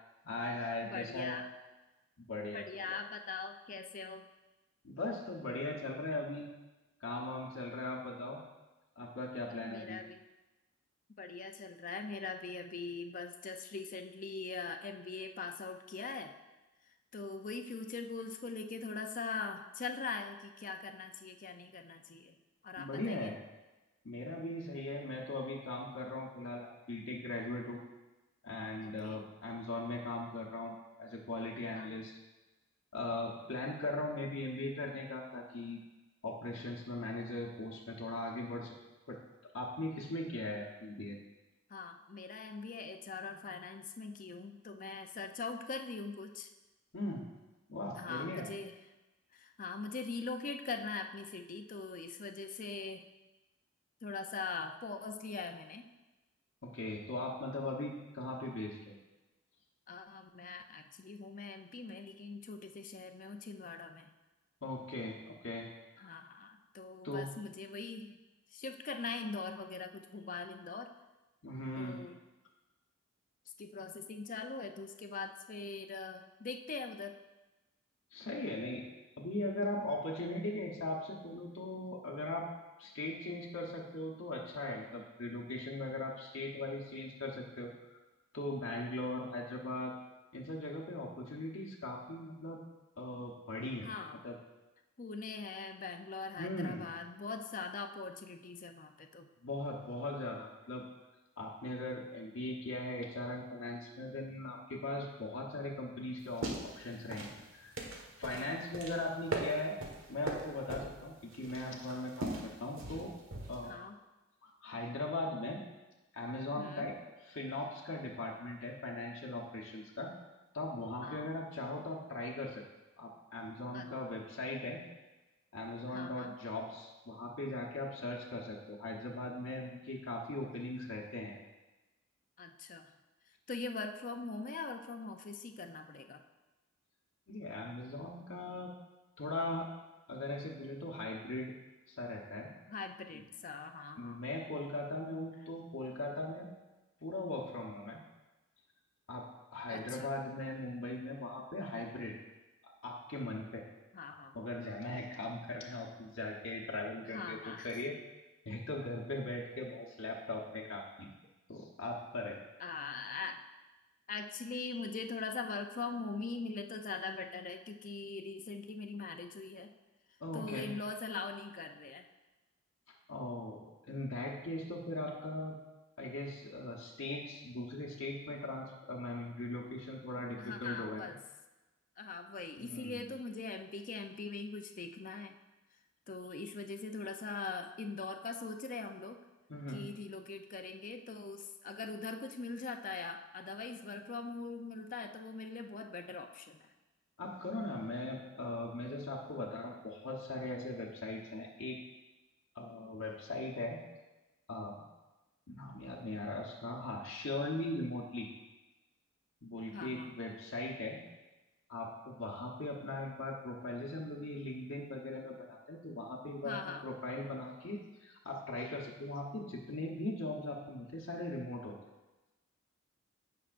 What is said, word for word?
हाय हाय, कैसा बढ़िया। है? बढ़िया बढ़िया, बढ़िया। आप बताओ कैसे हो। बस सब बढ़िया चल रहा है अभी। काम वाम चल रहा है, आप बताओ। आपका क्या प्लान है अभी? मेरा भी बढ़िया चल रहा है। मेरा भी अभी बस just recently MBA pass out किया है। तो वही फ्यूचर गोल्स को लेके थोड़ा सा चल रहा है कि क्या करना चाहिए क्या नहीं करना चाहिए। और आप बढ़िया है। बताइए। मेरा भी सही है। मैं तो अभी काम कर रहा हूँ, फिलहाल बीटेक ग्रेजुएट हूँ। And okay. अमेजोन में काम कर रहा हूँ as a quality analyst. Plan कर रहा हूँ मे बी एमबीए करने का, ताकि ऑपरेशंस में मैनेजर पोस्ट में थोड़ा आगे बढ़ सकूँ। बट आपने किसमें किया है एमबीए? हाँ, मेरा एमबीए एचआर और फाइनेंस में की हूँ, तो मैं सर्च आउट कर रही हूँ कुछ। हम्म। वाह, हाँ बढ़िया है। मुझे हाँ मुझे रीलोकेट करना है अपनी सिटी, तो इस वजह से थोड़ा सा पॉज लिया है मैंने। ओके, तो आप मतलब अभी कहाँ पे बेस्ड हो? आ, मैं एक्चुअली हूँ मैं एमपी में, लेकिन छोटे से शहर में हूँ, छिंदवाड़ा में। Okay okay. हाँ तो तो बस मुझे वही शिफ्ट करना है, इंदौर वगैरह कुछ, भोपाल इंदौर। तो हम्म। उसकी प्रोसेसिंग चालू है, तो उसके बाद फिर अ, देखते हैं उधर। सही है। नहीं, अभी अगर आप अपॉर्चुनिटी के हिसाब से बोलो तो अगर आप स्टेट चेंज कर सकते हो तो अच्छा है। मतलब रिलोकेशन में अगर आप स्टेट वाइज चेंज कर सकते हो तो बैंगलोर, हैदराबाद, इन सब जगह पे अपॉर्चुनिटीज काफी मतलब अ, बड़ी हैं हाँ, मतलब। पुणे है, बैंगलोर, हम्म। हैदराबाद, बहुत ज्यादा अपॉर्चुनिटीज है वहाँ पे तो। बहुत बहुत ज्यादा मतलब। आपने अगर एमबीए किया है एचआर एंड फाइनेंस में, देन आपके पास बहुत सारे कंपनीज के ऑप्शंस रहेंगे। फाइनेंस में अगर आपने किया है, मैं आपको बता सकता हूँ क्योंकि मैं अमेजोन में काम करता हूँ। तो अ, हाँ। हैदराबाद में amazon का हम्म। एक फिनॉप्स का डिपार्टमेंट है, फाइनेंशियल ऑपरेशंस का। तो आप वहां पे अगर हाँ। आप चाहो तो आप ट्राई कर सकते हो। आप amazon अ- का वेबसाइट है, amazon हाँ हाँ। डॉट जॉब्स, वहां पे जाके आप सर्च कर सकते हो। हैदराबाद में उनके काफी ओपनिंग्स रहते हैं। अच्छा, तो ये वर्क फ्रॉम होम है या वर्क फ्रॉम ऑफिस ही करना पड़ेगा? ये amazon का थोड़ा, अगर ऐसे बोले तो हाइब्रिड सा रहता है। हाइब्रिड सा, हाँ हाँ। मैं कोलकाता में हूँ तो कोलकाता में पूरा वर्क फ्रॉम होम है। आप अच्छा। हैदराबाद में, मुंबई में, वहां पे हाइब्रिड, आपके मन पे। हाँ हाँ। अगर जाना है काम करने ऑफिस जाके ट्रैवल हाँ करके तो हाँ। करिए, नहीं तो घर पे बैठ के बस लैपटॉप में काम कीजिए, तो आप पर है। एक्चुअली मुझे थोड़ा सा वर्क फ्रॉम होम ही मिले तो ज्यादा बेटर है, क्योंकि रिसेंटली मेरी मैरिज हुई है। तो ओके। इन लॉज अलाउ नहीं कर रहे हैं। ओ, इन दैट केस तो फिर आपका आई गेस स्टेट्स, दूसरे स्टेट में ट्रांस आई मीन रिलोकेशन थोड़ा हाँ डिफिकल्ट हाँ, होगा, राइट? बस। हाँ वही, इसीलिए तो हम्म। मुझे एमपी के एमपी में ही कुछ देखना है। तो इस वजह से थोड़ा सा इंदौर का सोच रहे हैं हम लोग हम्म। कि रिलोकेट करेंगे, तो उस, अगर उधर कुछ मिल जाता है, अदरवाइज वर्क फ्रॉम होम मिलता है, तो वो मेरे लिए बहुत बेटर ऑप्शन है। आप करो ना। मैं अ, मैं जस्ट आपको बता रहा हूँ, बहुत सारे ऐसे वेबसाइट्स हैं। एक वेबसाइट है, अ, नाम याद नहीं आ रहा उसका, हाँ, श्योरली रिमोटली बोल हाँ के हाँ। एक वेबसाइट है। आप वहां पे अपना एक बार प्रोफाइल, जैसे हम लोग ये लिंक्डइन वगैरह में बनाते हैं, तो वहां पे एक बार हाँ अपना हाँ। प्रोफाइल बना के आप ट्राई कर सकते हो। वहां पे जितने भी जॉब्स आपको मिलते हैं सारे रिमोट होते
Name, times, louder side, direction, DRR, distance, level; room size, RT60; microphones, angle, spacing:
voice 1, 0.2-1.4 2.2-3.0 4.8-6.5 7.0-8.4 9.0-10.0 22.8-23.4 24.0-27.8 28.4-32.2 32.9-35.8 36.2-38.8 39.1-39.2 39.5-41.2 46.9-47.2 47.7-48.5 56.6-59.0 64.6-65.7 66.0-66.1 67.0-67.4 71.4-72.0 78.1-78.8 79.2-82.5 82.8-88.0 88.3-89.9 90.3-92.6 93.0-93.9 94.2-94.4 96.4-96.8 99.4-100.8 101.4-107.7 108.2-109.8 110.1-113.1 113.5-113.7 114.4-115.6 116.1-116.9 117.2-120.1 120.5-122.6 123.0-124.8 125.5-131.3 137.3-138.7 139.2-139.7 140.1-141.5 141.9-142.5 143.1-143.2 144.0-146.5 147.0-148.0 149.1-149.3 149.5-152.2 152.6-153.6 154.1-157.4 157.6-158.0 158.4-161.1 161.5-162.4 170.2-170.7 172.9-175.5 176.0-181.1 182.6-183.1 189.5-189.9 197.2-201.8 202.5-203.8 204.5-204.8 205.5-208.3 209.4-211.0 211.7-221.8, left 2 dB, 80° left, -3 dB, 1.0 m, -39 dB
voice 2, 0.8-1.5 2.5-4.2 9.5-10.2 11.2-16.3 16.9-22.4 22.6-23.3 28.8-29.3 31.7-32.0 41.7-46.5 48.0-48.8 49.3-53.1 54.0-55.8 59.9-64.1 66.0-68.2 68.5-70.9 71.8-72.2 73.6-77.2 93.8-94.2 95.0-99.3 108.3-109.1 113.7-113.9 116.6-116.9 121.0-121.3 123.7-123.9 125.9-126.4 132.4-132.9 133.5-136.2 142.7-144.2 149.7-150.1 153.9-154.4 157.1-157.8 162.6-163.4 164.1-169.7 170.3-172.1 180.4-181.2 182.0-185.3 186.1-189.2 189.7-196.7 209.7-210.1 216.4-216.9, left 4 dB, 40° left, 6 dB, 0.6 m, -42 dB
sound 1, 106.2-113.7, right 1 dB, 85° right, 1.5 m, -41 dB
16.0 x 5.7 x 2.5 m, 1.1 s
head